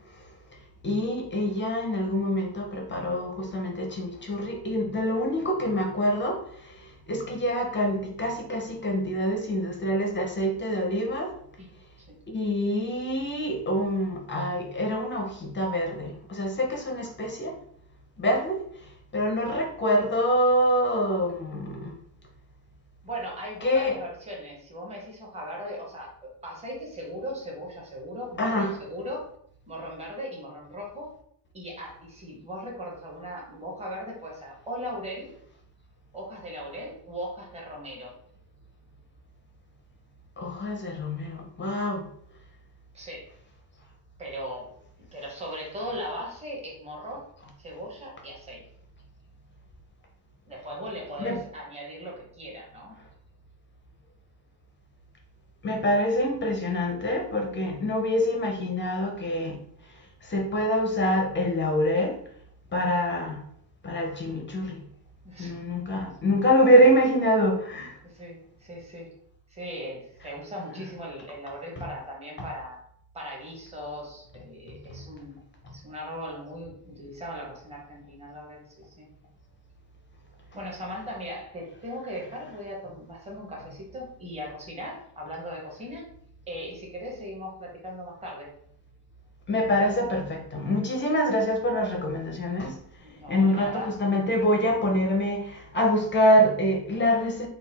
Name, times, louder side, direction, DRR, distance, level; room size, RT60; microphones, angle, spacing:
voice 1, 0.8-11.3 12.3-17.6 18.2-18.6 19.1-22.0 23.6-23.9 28.4-28.7 40.4-42.0 51.2-51.4 55.6-59.6 60.2-62.2 62.7-63.4 63.8-64.8 65.4-67.9 71.8-71.9 74.9-75.0 89.5-92.8 93.3-97.5, equal, 25° left, 2 dB, 0.4 m, -25 dB
voice 2, 23.0-29.2 29.7-31.1 31.5-35.3 36.1-38.1 42.9-43.3 44.2-44.7 45.1-47.2 47.6-48.6 50.5-52.9 65.2-65.6 68.0-69.1 69.5-72.8 73.1-75.4 75.7-79.1 80.5-86.1 86.5-88.5 93.0-93.9, equal, 15° right, -2 dB, 0.8 m, -38 dB
3.9 x 2.2 x 3.9 m, 0.67 s
cardioid pair, 175°, 46 cm